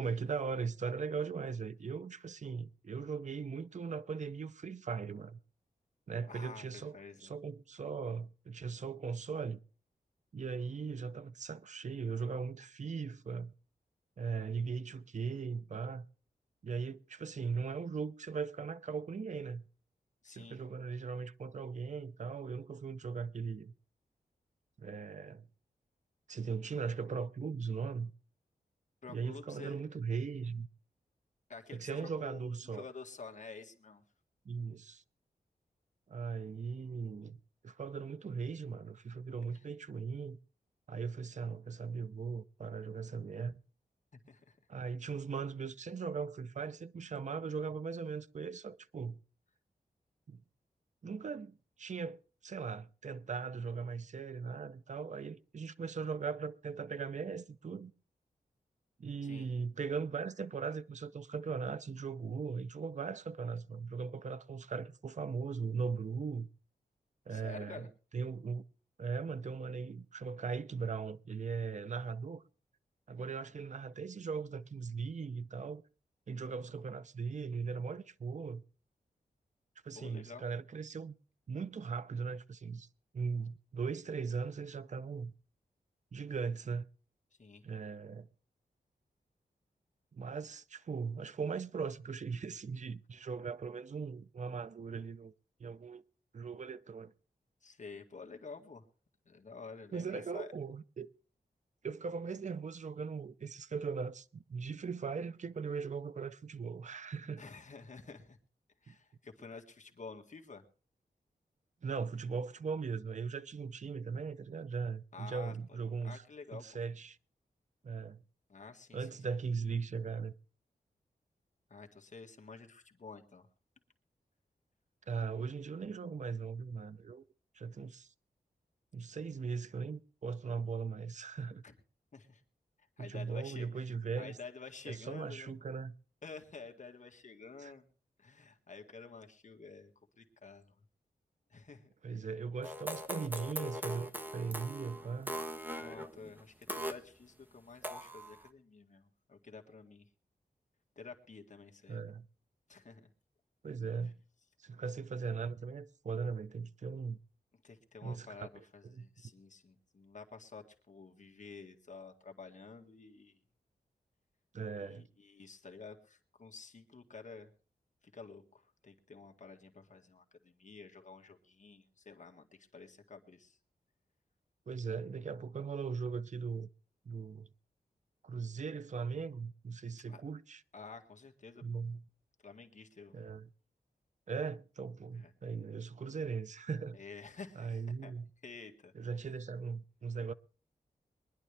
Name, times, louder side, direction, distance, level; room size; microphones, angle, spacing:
voice 1, 0.0-5.4 6.1-9.6 10.3-13.5 14.2-16.1 16.6-19.7 20.3-23.7 24.8-25.5 26.3-28.1 29.1-30.7 31.7-32.9 34.5-35.0 36.1-37.4 37.6-40.4 40.9-43.6 44.7-49.2 50.3-50.4 51.0-52.2 52.4-57.9 59.0-66.5 67.3-67.9 68.1-68.6 69.0-72.4 73.1-75.8 76.3-78.6 79.8-81.2 81.5-82.9 83.1-85.3 86.1-86.9 87.6-88.3 90.1-95.3 95.6-96.0 96.3-97.1 99.9-101.1 101.8-107.4 108.9-109.0 111.8-116.2 116.5-117.2 117.8-118.2 118.9-120.4 125.1-127.2 127.5-128.1 128.9-131.6 133.0-134.4 134.8-135.9 137.6-137.7 142.0-145.3 151.9-152.3 153.6-154.2 154.6-157.2 158.0-159.1 164.5-165.1 174.7-176.7 177.1-177.5 178.2-180.6 181.6-182.0 183.1-183.5 184.3-187.0 187.6-188.3 188.9-190.3, right 5 dB, 50° right, 0.6 m, -39 dB
voice 2, 6.3-7.3 20.2-20.6 29.0-29.8 31.5-34.0 39.5-39.6 44.1-44.6 59.2-59.5 67.3-67.9 79.9-80.4 87.4-87.6 97.6-98.8 99.3-100.5 107.4-108.4 108.8-110.6 115.1-115.8 116.0-116.6 118.5-119.3 121.7-123.5 131.6-131.7 132.1-132.4 133.0-133.9 134.2-135.5 136.2-137.9 138.2-139.9 140.2-140.8 141.5-142.2 145.8-150.1 151.0-152.0 152.7-153.1 157.6-163.4 164.8-167.5 168.1-173.6 180.1-180.2 180.7-181.8 182.4-183.1 185.1-185.3 186.9-188.1 188.4-188.9, left 4 dB, 50° left, 1.8 m, -50 dB
sound 1, 142.6-147.0 147.8-148.5, equal, 10° right, 1.2 m, -41 dB
22.5 x 11.0 x 3.4 m
wide cardioid pair, 95°, 16 cm